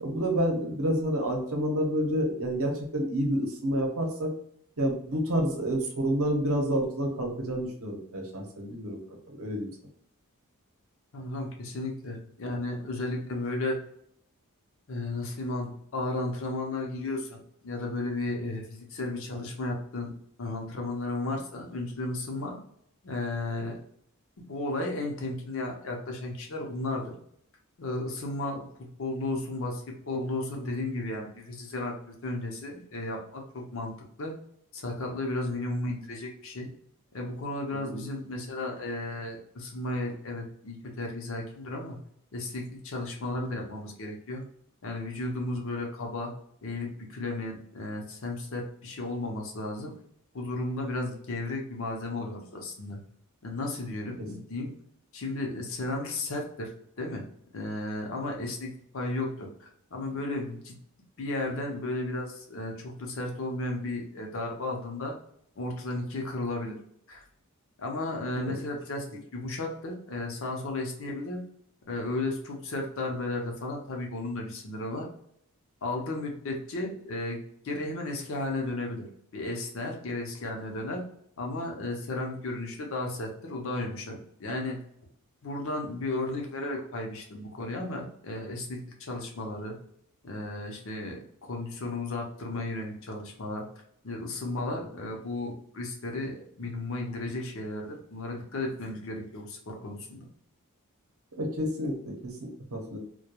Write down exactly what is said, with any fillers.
Ya bu da ben biraz hani antrenmandan önce yani gerçekten iyi bir ısınma yaparsak ya bu tarz e, sorunların biraz da ortadan kalkacağını düşünüyorum. Yani şahsen bilmiyorum kankam. Öyle diyeyim sana. Kankam kesinlikle. Yani özellikle böyle e, nasıl diyeyim an- ağır antrenmanlar giriyorsan ya da böyle bir e, fiziksel bir çalışma yaptığın e, antrenmanların varsa önceden ısınma e, bu olaya en temkinli ya- yaklaşan kişiler bunlardır. E, ısınma futbolda olsun, basketbolda olsun dediğim gibi yani bir fiziksel aktivite öncesi e, yapmak çok mantıklı. Sakatlığı biraz minimuma indirecek bir şey. E, bu konuda Hı biraz hı. bizim mesela e, ısınmaya evet iyi kötü herkes hakimdir ama esneklik çalışmaları da yapmamız gerekiyor. Yani vücudumuz böyle kaba, eğilip bükülemeyen, e, semsert bir şey olmaması lazım. Bu durumda biraz gevrek bir malzeme oluyoruz aslında. E, nasıl diyorum Kes- diyeyim. Şimdi e, seramik serttir, değil mi? E, ama esneklik payı yoktur. Ama böyle cid- bir yerden böyle biraz e, çok da sert olmayan bir e, darbe aldığında ortadan ikiye kırılabilir. Ama e, Evet. mesela plastik yumuşaktır. E, sağa sola esneyebilir. E, öyle çok sert darbelerde falan tabii ki onun da bir sınırı var. Aldığı müddetçe e, geri hemen eski haline dönebilir. Bir esner, geri eski haline döner. Ama e, seramik görünüşte daha serttir, o daha yumuşak. Yani buradan bir örnek vererek pay biçtim bu konuya ama e, esneklik çalışmaları, e, işte kondisyonumuzu arttırmaya yönelik çalışmalar, e, ısınmalar e, bu riskleri minimuma indirecek şeylerdir. Bunlara dikkat etmemiz gerekiyor bu spor konusunda. Ya kesinlikle, kesinlikle katılıyorum.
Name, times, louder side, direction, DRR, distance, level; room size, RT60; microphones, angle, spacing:
voice 1, 0.0-4.3 4.8-9.0 9.3-9.7 37.8-38.0 54.2-54.3 68.5-68.6 101.4-103.0, equal, 65° right, 1 dB, 0.7 m, -29 dB
voice 2, 11.1-13.8 14.9-20.1 20.4-22.6 23.0-23.8 24.5-27.1 27.8-31.9 32.2-34.3 34.7-36.7 37.1-42.0 42.3-44.4 44.8-46.3 46.6-49.9 50.3-53.0 53.4-54.7 55.1-56.7 57.0-57.2 57.5-60.8 61.2-65.1 65.6-66.8 67.1-67.2 67.8-71.4 71.9-75.1 75.8-77.4 77.6-79.1 79.3-81.0 81.4-84.8 85.4-89.8 90.2-91.2 91.5-93.7 94.0-100.3, left 2 dB, 60° left, 1 dB, 0.6 m, -34 dB
2.2 x 2.2 x 2.9 m, 0.67 s
head